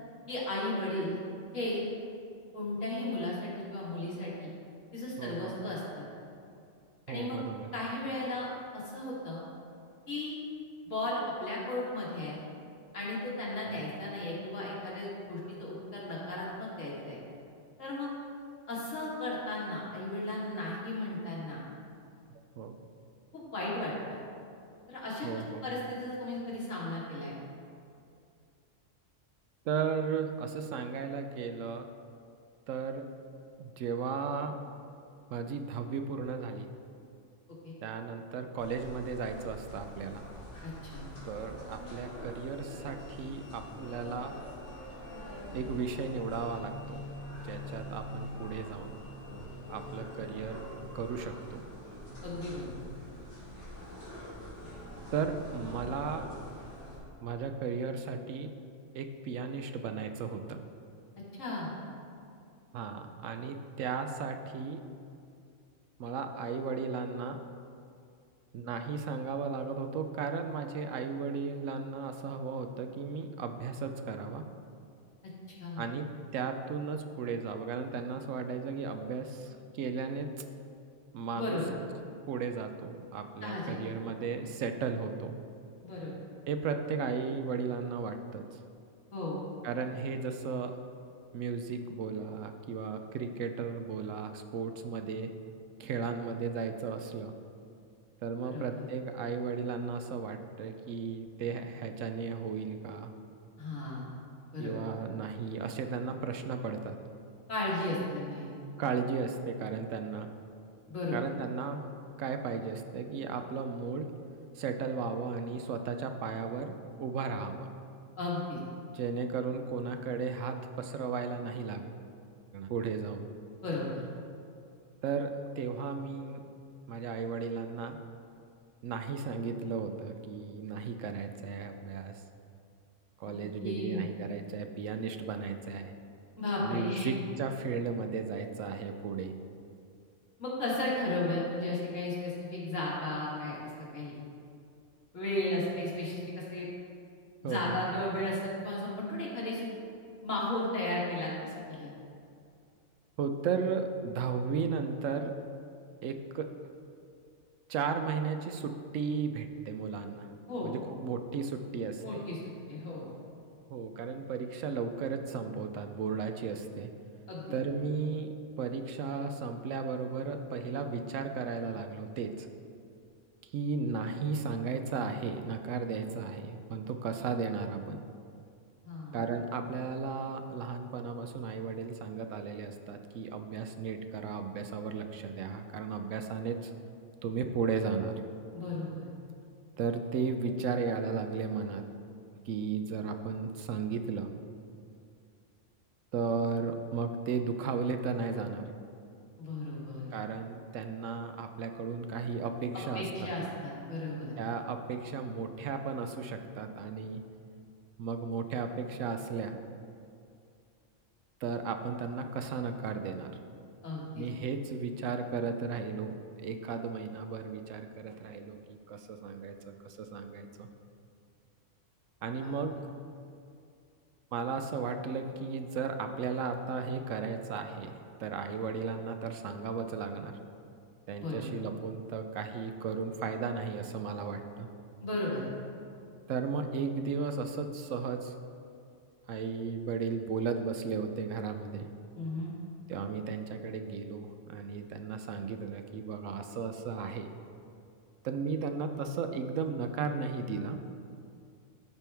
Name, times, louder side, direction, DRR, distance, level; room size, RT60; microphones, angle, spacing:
voice 1, 0.3-1.2 1.5-1.9 2.5-4.5 4.9-6.1 7.1-7.4 7.7-8.5 8.7-9.4 10.1-10.4 10.9-12.4 12.9-17.2 17.8-18.1 18.7-21.6 23.3-24.2 24.9-25.3 25.6-27.3 37.6-37.8 40.6-41.1 52.2-52.7 61.3-61.8 75.6-75.9 81.3-81.8 83.4-83.8 85.8-86.1 89.1-89.4 98.5-98.7 103.6-104.1 104.5-104.7 107.5-108.5 110.9-111.2 118.2-118.6 123.6-124.0 133.2-133.3 133.6-134.1 136.4-137.1 140.4-144.1 145.1-146.7 147.4-149.7 150.2-151.9 160.5-160.8 162.0-162.4 162.7-163.1 167.3-167.6 178.8-179.2 188.5-189.1 199.4-200.1 202.7-204.4 213.8-214.3 222.4-222.5 231.2-231.4 235.0-235.5 242.2-242.5 248.9-249.0, left 2 dB, 90° left, -5 dB, 2.1 m, -35 dB
voice 2, 5.2-5.6 7.1-7.7 13.6-13.8 22.6-22.8 25.2-25.6 29.7-31.9 32.7-33.1 33.6-34.5 35.3-36.7 37.8-40.2 41.2-44.3 45.5-47.0 47.3-48.9 49.7-50.6 50.9-51.6 55.1-56.3 57.2-58.5 58.9-60.6 62.7-64.8 66.0-67.4 68.5-74.4 75.8-76.1 76.3-80.3 81.1-81.6 82.3-85.4 86.5-88.6 89.6-90.7 91.3-95.3 95.8-97.3 98.2-103.1 104.6-107.0 108.8-110.3 111.1-111.8 112.2-114.1 114.5-117.7 118.9-122.0 122.5-123.3 125.0-126.5 126.9-128.0 128.8-132.2 133.2-135.9 136.6-139.3 145.7-145.8 147.4-147.8 153.2-155.3 156.0-156.5 157.7-160.3 160.6-162.3 163.7-166.9 167.5-168.3 168.6-172.5 173.5-178.0 179.1-186.7 187.2-188.2 189.8-191.8 192.5-194.3 196.1-198.7 200.1-203.3 204.4-207.2 208.0-209.6 211.4-213.3 214.2-220.7 222.2-222.8 224.3-230.4 231.1-234.7 236.3-238.3 239.3-241.9 242.9-247.3 248.2-250.8, right 5 dB, 90° right, 7 dB, 1.0 m, -35 dB
sound 1, 38.6-57.0, equal, 65° left, 2.6 m, -44 dB
12.5 x 4.5 x 3.4 m, 2.4 s
omnidirectional pair, 1.3 m